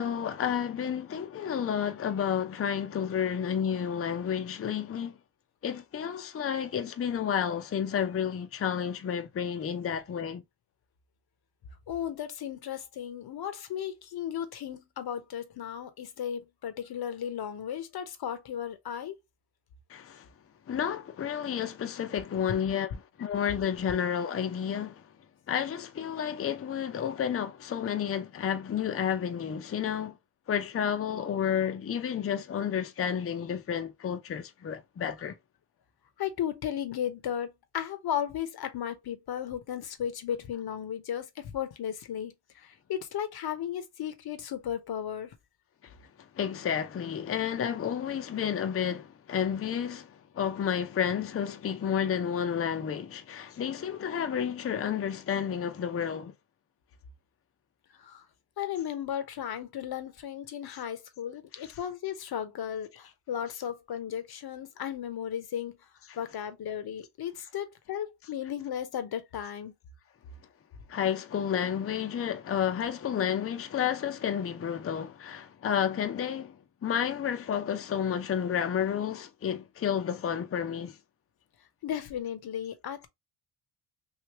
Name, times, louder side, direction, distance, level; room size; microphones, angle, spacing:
voice 1, 0.0-5.2 5.6-10.4 19.9-20.3 20.7-25.0 25.5-30.1 30.5-35.3 45.8-45.9 46.3-56.3 61.5-61.6 66.1-66.2 70.9-81.0, left 8 dB, 30° left, 0.6 m, -31 dB
voice 2, 11.9-19.2 36.2-45.4 58.0-58.2 58.6-65.8 66.2-69.7 81.8-83.1, left 9 dB, 50° left, 0.9 m, -35 dB
3.2 x 2.8 x 2.9 m
supercardioid pair, 70°, 47 cm